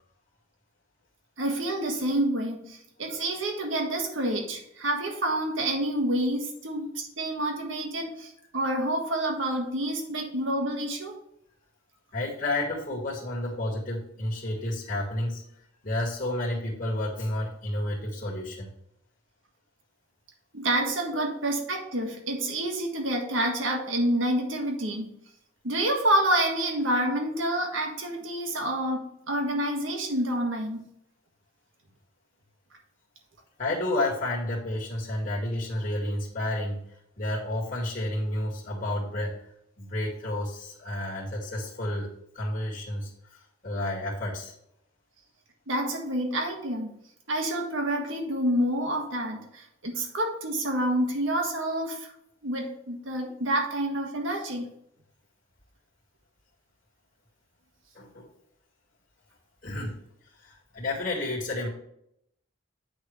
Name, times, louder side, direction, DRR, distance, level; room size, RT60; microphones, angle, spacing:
voice 1, 1.4-11.2 20.5-25.1 25.6-30.9 45.7-46.9 47.3-52.1 52.4-54.6, right 1 dB, 85° right, 2 dB, 1.7 m, -28 dB
voice 2, 12.1-15.4 15.8-18.7 21.1-21.2 33.6-36.8 37.2-39.3 39.8-44.5 57.9-58.3 59.6-60.0 60.3-61.7, left 1 dB, 40° left, -5 dB, 2.2 m, -31 dB
8.0 x 6.6 x 3.3 m, 0.75 s
head